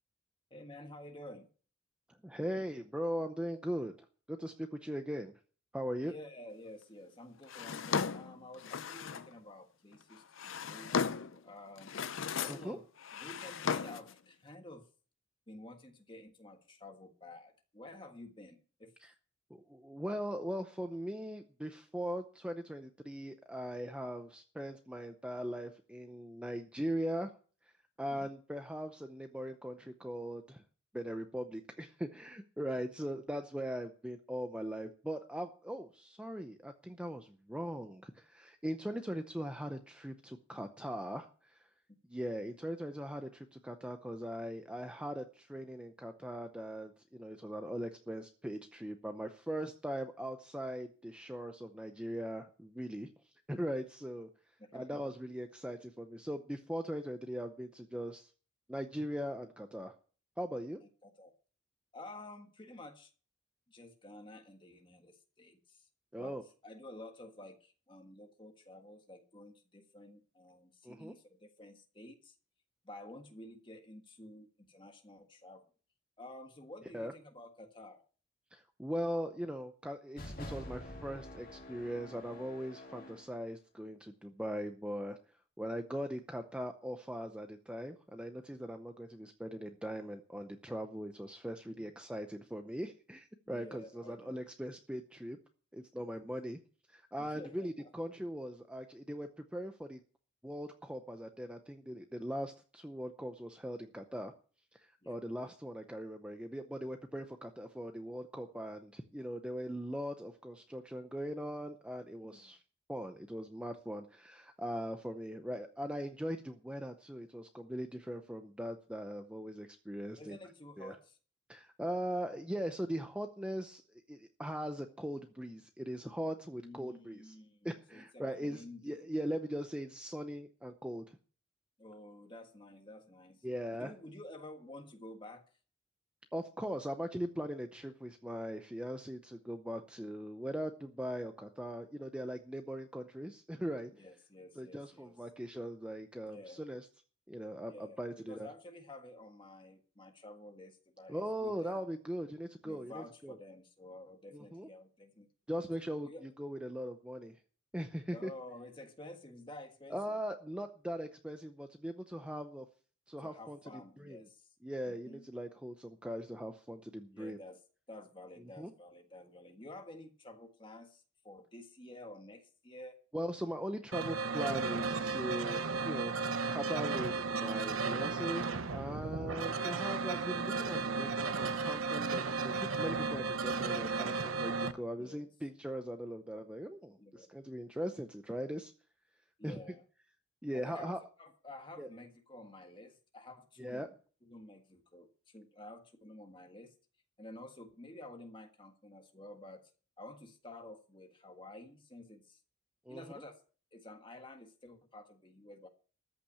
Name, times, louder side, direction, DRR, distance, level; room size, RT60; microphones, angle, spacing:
voice 1, 0.5-1.5 6.0-11.9 12.4-12.8 13.1-14.9 15.5-18.9 28.1-28.3 54.6-55.0 60.8-61.3 61.9-63.1 63.7-65.9 66.2-66.4 66.6-72.3 72.8-75.7 76.2-78.0 91.6-91.9 93.4-94.4 97.2-97.9 105.0-105.1 112.2-112.5 120.2-121.2 126.6-129.1 131.8-133.4 133.8-135.4 143.9-145.2 146.3-146.6 147.7-148.0 148.3-151.9 152.6-155.3 155.8-156.2 158.1-160.2 163.2-164.5 164.9-165.2 167.1-167.6 167.9-173.0 178.9-179.1 183.1-183.3 185.0-185.2 187.0-187.3 189.4-189.8 190.5-193.9 194.2-196.7 197.2-199.6 200.0-202.4 202.9-203.4 203.7-205.7, left 1 dB, 25° left, 5 dB, 1.5 m, -51 dB
voice 2, 2.2-3.9 4.3-5.3 5.7-6.1 12.5-12.8 19.0-19.1 19.5-27.3 28.0-30.6 30.9-41.6 42.1-53.1 53.5-54.3 54.7-58.3 58.7-59.9 60.4-60.8 66.1-66.4 70.8-71.2 76.9-77.1 78.5-85.2 85.6-95.4 95.7-96.6 96.9-100.0 100.4-104.3 104.7-112.6 112.9-120.4 120.8-121.0 121.5-123.8 124.1-127.3 127.6-131.2 133.4-133.9 136.3-143.9 144.6-146.9 147.3-148.5 151.1-153.4 154.3-154.7 155.5-157.4 157.7-158.3 159.9-162.7 163.1-163.6 164.0-164.3 164.6-167.4 168.4-168.7 173.1-176.1 176.5-188.7 189.4-189.6 190.4-191.0 191.8-191.9 193.6-193.9 202.9-203.0, equal, 5° right, 6 dB, 0.6 m, -40 dB
Drawer open or close, 7.5-9.3 10.1-11.4 11.8-12.7 13.0-14.1, left 6 dB, 70° left, 0.6 m, -36 dB
sound 1, 80.2-83.3, left 1 dB, 45° left, 2.7 m, -47 dB
sound 2, 173.9-184.7, right 4 dB, 80° right, 0.9 m, -34 dB
14.0 x 5.8 x 8.5 m, 0.40 s
head